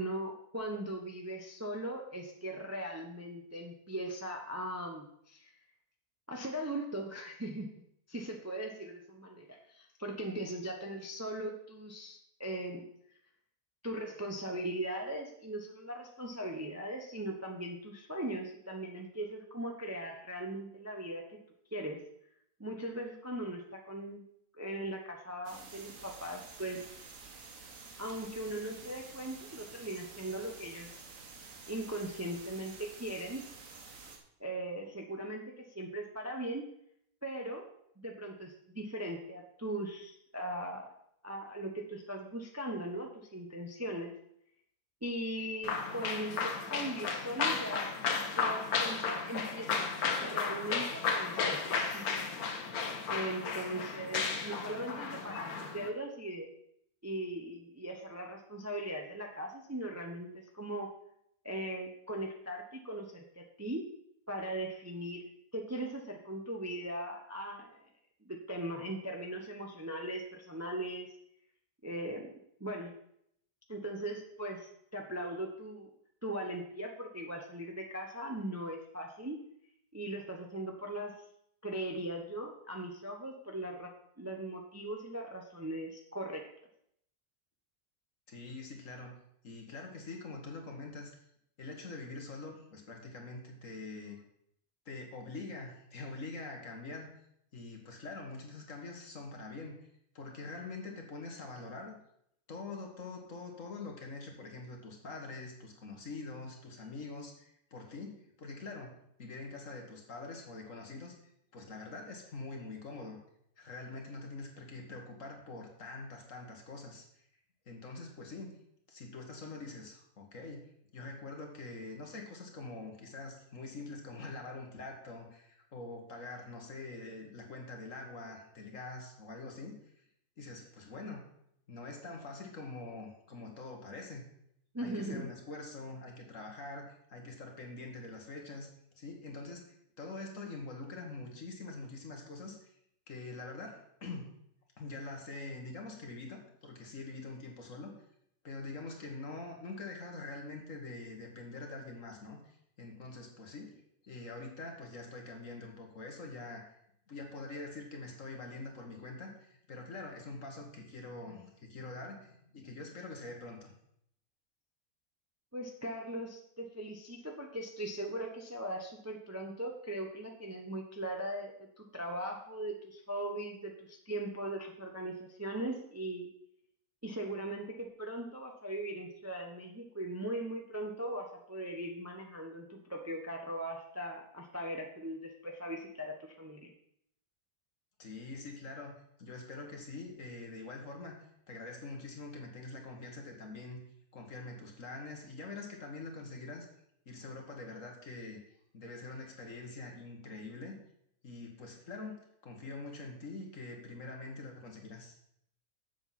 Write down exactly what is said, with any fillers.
Uno cuando vive solo es que realmente empieza a, a ser adulto, si se puede decir de esa manera, porque empiezas ya a tener solo tus, eh, tus responsabilidades y no solo las responsabilidades, sino también tus sueños y también empiezas como a crear realmente la vida que tú quieres. Muchas veces cuando uno está con, en la casa de los papás, pues aunque uno no se dé cuenta, uno termina haciendo lo que ellos inconscientemente quieren. Eh, seguramente que siempre es para bien, pero de pronto es diferente a tus, a, a- a lo que tú estás buscando, ¿no? A tus intenciones. Y cuando empiezas a vivir solo, ya te das cuenta, empiezas realmente a pensar por ti. Entonces, no solamente es de pagar tus deudas y, de, y, y hacer las responsabilidades de la casa, sino realmente es como eh, conectarte y conocerte a ti para definir qué quieres hacer con tu vida ah, de tema, en términos emocionales, personales. eh, bueno, entonces, pues te aplaudo tu, tu valentía porque igual salir de casa no es fácil y lo estás haciendo por las, creería yo, a mis ojos, por las, ra- los motivos y las razones correctas. Sí, sí, claro. Y claro que sí, como tú lo comentas, el hecho de vivir solo, pues prácticamente te, te obliga, te obliga a cambiar. Y pues claro, muchos de esos cambios son para bien, porque realmente te pones a valorar todo, todo, todo, todo lo que han hecho, por ejemplo, tus padres, tus conocidos, tus amigos, por ti. Porque claro, vivir en casa de tus padres o de conocidos, pues la verdad es muy, muy cómodo. Realmente no te tienes que preocupar por tantas, tantas cosas. Entonces, pues sí, si tú estás solo dices, ok, yo recuerdo que, no sé, cosas como quizás muy simples como lavar un plato o pagar, no sé, la cuenta del agua, del gas o algo así, dices, pues bueno, no es tan fácil como, como todo parece. Hay que hacer un esfuerzo, hay que trabajar, hay que estar pendiente de las fechas, ¿sí? Entonces, todo esto involucra muchísimas, muchísimas cosas que la verdad ya las he, digamos que vivido, porque sí he vivido un tiempo solo, pero digamos que no, nunca he dejado realmente de depender de alguien más, ¿no? Entonces, pues sí, eh, ahorita pues ya estoy cambiando un poco eso, ya, ya podría decir que me estoy valiendo por mi cuenta, pero claro, es un paso que quiero, que quiero dar y que yo espero que se dé pronto. Pues Carlos, te felicito porque estoy segura que se va a dar súper pronto. Creo que la tienes muy clara de, de tu trabajo, de tus hobbies, de tus tiempos, de tus organizaciones y, y seguramente que pronto vas a vivir en Ciudad de México y muy, muy pronto vas a poder ir manejando en tu propio carro hasta, hasta Veracruz después a visitar a tu familia. Sí, sí, claro. Yo espero que sí. Eh, de igual forma, te agradezco muchísimo que me tengas la confianza de también confiarme en tus planes y ya verás que también lo conseguirás. Irse a Europa de verdad que debe ser una experiencia increíble y pues claro, confío mucho en ti y que primeramente lo conseguirás.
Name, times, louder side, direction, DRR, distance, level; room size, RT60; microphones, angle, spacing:
voice 1, 0.0-5.5 6.3-7.7 8.1-12.8 13.8-21.4 21.7-22.0 22.6-24.2 24.6-26.9 28.0-30.9 31.7-33.5 34.4-36.6 37.2-37.7 38.0-40.9 41.2-44.1 45.0-47.9 48.4-49.8 50.2-52.1 53.1-56.5 57.0-60.9 61.4-63.8 64.3-65.3 65.5-67.8 68.2-71.1 71.8-72.3 72.6-72.9 73.7-75.9 76.2-79.4 79.9-81.2 81.6-83.9 84.2-86.5 134.7-135.3 165.5-176.3 177.0-186.7, right 1 dB, 15° right, 3 dB, 0.7 m, -39 dB
sound 1, 25.4-34.2, right 4 dB, 60° right, 1.8 m, -50 dB
sound 2, 45.6-55.9, left 5 dB, 80° left, 1.5 m, -34 dB
voice 2, 88.3-89.1 89.4-91.1 91.6-94.2 94.9-97.1 97.5-99.8 100.1-101.9 102.5-108.9 109.2-113.2 113.6-117.0 117.7-118.5 118.9-120.6 120.9-130.1 130.4-131.3 131.7-134.2 134.8-138.7 139.0-142.7 143.1-144.3 144.8-147.9 148.4-153.8 154.0-156.6 157.1-163.7 188.0-188.9 189.2-193.8 194.1-196.7 197.1-198.4 198.7-200.8 201.2-205.2, left 3 dB, 60° left, 2 dB, 2.0 m, -45 dB
7.7 x 7.4 x 5.8 m, 0.72 s
omnidirectional pair, 1.6 m